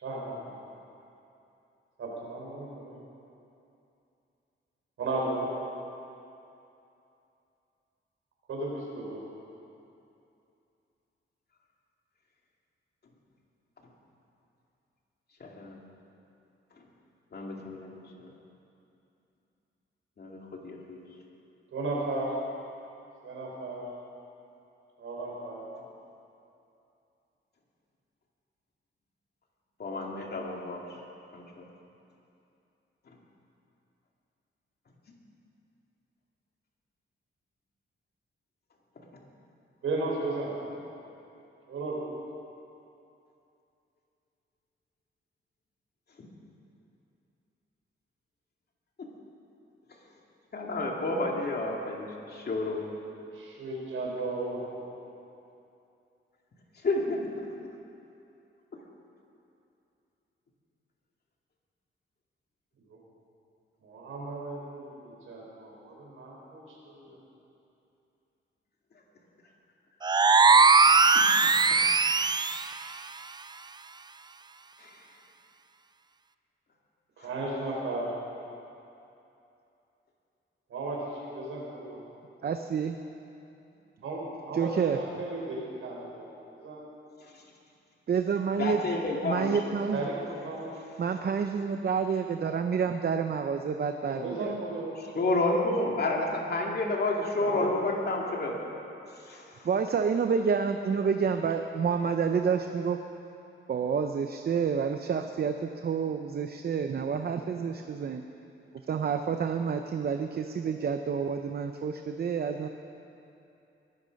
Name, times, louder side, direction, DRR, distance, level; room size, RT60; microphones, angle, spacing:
voice 1, 0.0-0.5 2.0-3.0 5.0-5.5 8.5-9.2 21.7-22.3 23.2-23.8 25.0-25.6 39.8-40.5 41.0-41.1 41.7-42.0 53.3-54.6 63.8-67.2 77.2-78.1 80.7-82.0 84.0-86.8 89.9-90.7 94.1-94.9 97.3-97.7, right 2 dB, 90° right, -3 dB, 4.4 m, -35 dB
voice 2, 15.4-15.8 17.3-18.3 20.2-21.0 29.8-30.8 31.3-31.6 46.2-46.3 50.5-52.8 56.8-57.5 70.3-70.5 71.7-71.8 74.8-74.9 88.6-89.8 95.0-98.6 99.3-99.7, left 2 dB, 50° left, -1 dB, 2.5 m, -30 dB
sound 1, 70.0-72.7, right 4 dB, 20° right, 0.4 m, -20 dB
voice 3, 82.4-83.0 84.5-85.0 88.1-88.8 89.2-90.1 91.0-94.5 99.6-103.0 103.7-108.2 108.9-112.7, right 6 dB, 50° right, 6 dB, 0.7 m, -29 dB
22.0 x 12.0 x 5.3 m, 2.7 s
wide cardioid pair, 125°, 21 cm